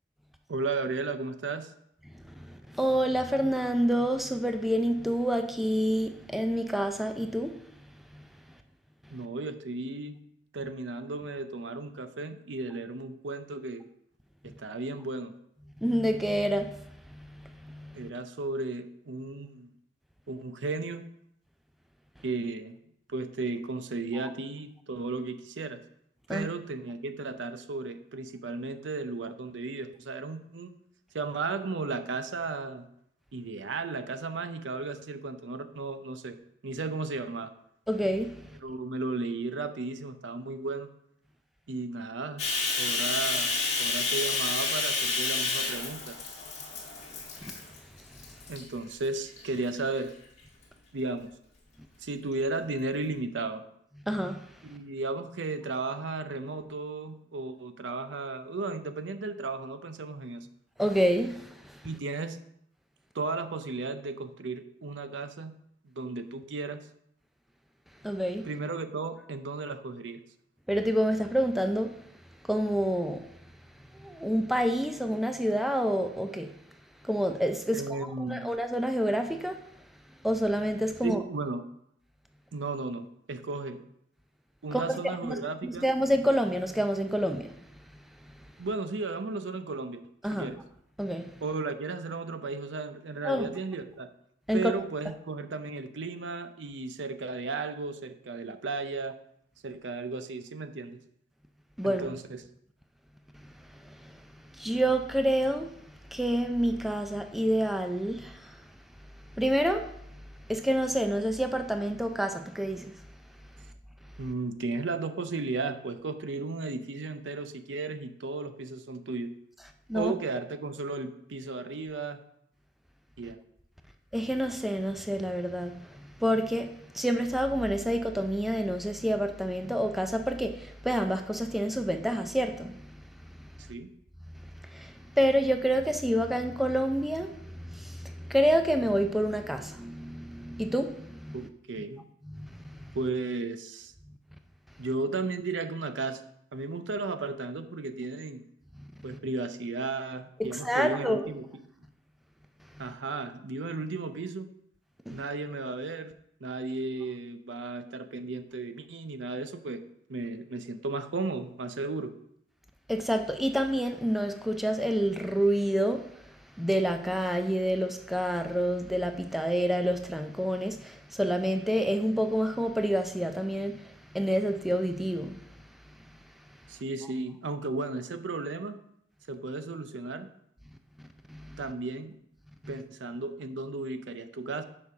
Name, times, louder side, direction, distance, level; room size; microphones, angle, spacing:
voice 1, 0.5-1.7 9.1-10.3 10.5-13.8 14.6-15.3 17.9-19.7 20.3-21.0 22.2-22.8 23.1-25.8 26.3-30.8 31.1-32.8 33.3-36.4 36.6-37.5 38.6-40.9 41.7-42.4 42.8-43.5 43.8-46.1 48.5-50.1 50.9-51.3 52.0-53.6 54.6-60.5 61.8-62.4 63.1-65.5 65.8-66.8 68.4-70.2 77.7-78.5 81.0-81.6 82.5-83.8 84.6-85.9 88.6-90.0 90.3-90.6 91.4-94.1 94.5-99.1 99.6-101.0 101.8-102.4 114.2-119.3 119.9-122.2 123.2-123.4 133.7-133.9 141.3-142.0 143.0-143.9 144.8-146.2 146.5-148.4 149.0-151.4 152.8-154.5 155.1-156.1 156.4-159.8 160.1-162.1 176.7-178.8 179.3-180.3 181.6-182.2 182.7-184.6, right 3 dB, 85° right, 0.6 m, -34 dB
voice 2, 2.2-7.6 8.1-8.2 15.8-18.1 26.3-26.5 37.9-38.6 47.4-47.6 54.1-54.4 60.8-61.8 68.0-68.5 70.7-72.0 72.5-73.2 73.9-76.6 77.0-78.0 78.3-79.6 80.2-81.2 84.7-87.5 90.2-90.5 91.0-91.3 93.2-93.5 94.5-94.7 101.8-102.1 103.7-104.2 104.6-105.7 106.1-108.6 109.3-109.9 110.5-112.9 119.9-120.1 124.1-133.0 134.6-141.4 142.2-142.9 149.1-149.2 150.4-151.3 155.1-155.2 162.9-166.1 166.6-175.4 181.3-181.6 182.6-182.7, equal, ahead, 0.4 m, -28 dB
Bathtub (filling or washing), 42.4-47.8 48.2-48.6 49.1-50.0, left 3 dB, 35° left, 1.6 m, -30 dB
6.7 x 5.4 x 4.8 m
head